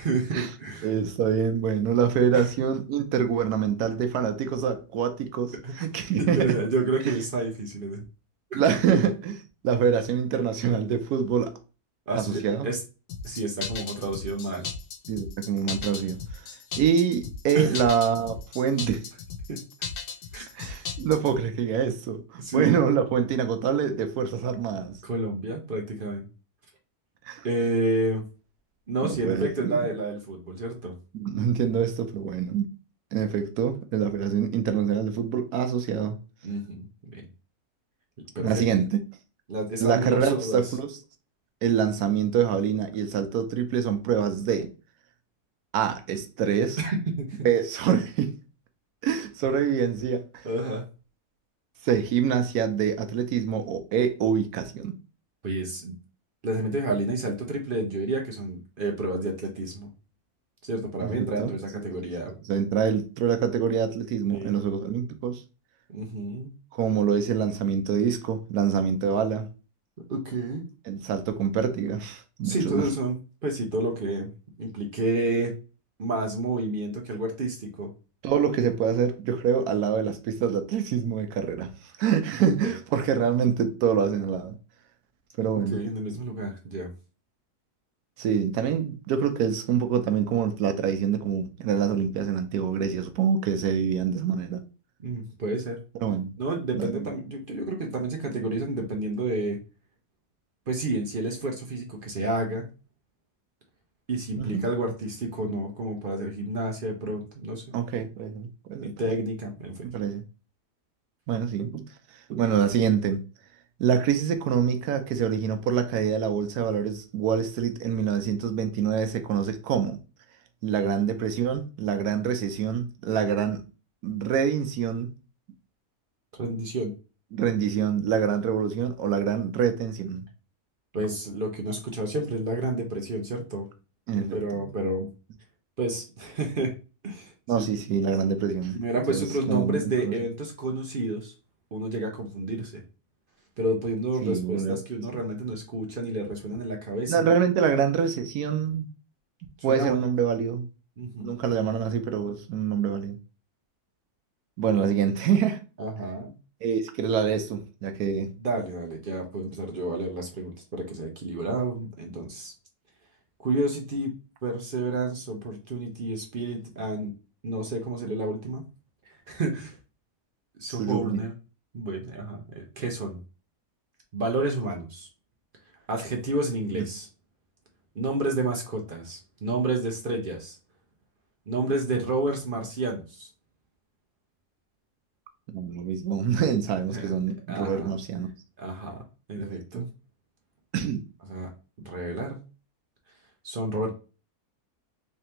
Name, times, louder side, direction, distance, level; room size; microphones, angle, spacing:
voice 1, 0.0-0.9 2.3-2.5 5.5-8.0 8.5-8.6 12.1-12.8 13.2-14.7 17.5-17.8 19.5-19.6 20.3-20.5 22.4-22.7 25.0-26.3 27.4-28.2 28.9-30.9 36.4-37.2 38.3-38.7 39.5-40.7 46.8-47.5 50.4-50.8 55.4-55.9 56.4-59.9 60.6-62.3 64.3-64.6 65.9-66.6 70.1-70.6 72.4-73.2 73.4-74.3 74.6-75.5 76.0-77.9 82.4-82.8 85.5-86.9 95.0-95.8 96.4-99.6 100.7-102.7 104.1-107.8 108.8-109.9 126.3-126.9 130.9-133.7 134.1-135.1 135.8-136.7 137.0-137.6 138.7-141.3 141.7-142.8 143.6-147.2 149.7-150.0 151.0-151.4 155.8-156.4 158.4-162.5 163.4-164.1 164.4-167.1 167.4-168.6 169.1-169.8 170.6-171.3 171.7-173.2 174.1-175.1 175.9-177.1 178.0-180.6 181.5-183.3 186.9-187.1 187.5-187.9 188.6-189.0 189.3-189.9 191.3-191.5 191.8-192.4 193.4-193.9, right 2 dB, 50° right, 0.7 m, -30 dB
voice 2, 0.8-6.6 7.0-7.1 8.5-11.5 12.2-12.7 15.1-16.4 16.7-19.0 20.5-25.0 27.2-27.5 29.0-29.8 31.1-32.7 33.1-36.2 38.4-38.9 39.8-40.9 41.6-44.7 45.7-46.8 47.4-48.3 49.0-50.4 51.8-55.0 61.0-62.1 62.5-65.4 66.7-69.5 70.9-72.8 78.2-81.7 82.0-84.6 85.4-85.8 88.2-94.6 96.0-96.3 96.7-97.1 104.4-104.6 107.7-108.9 109.8-110.2 111.3-111.8 112.3-113.2 113.8-120.0 120.6-123.6 124.0-125.1 127.3-130.2 134.1-134.7 137.5-138.8 139.1-140.1 144.2-144.8 147.1-148.9 149.6-150.7 151.2-153.2 154.6-155.6 156.6-158.3 170.7-171.2 176.7-176.9 185.5-188.3 189.4-189.8 190.7-191.0, right 8 dB, 85° right, 1.1 m, -25 dB
sound 1, 13.1-21.4, left 5 dB, 85° left, 1.2 m, -36 dB
3.3 x 3.3 x 2.8 m
omnidirectional pair, 1.6 m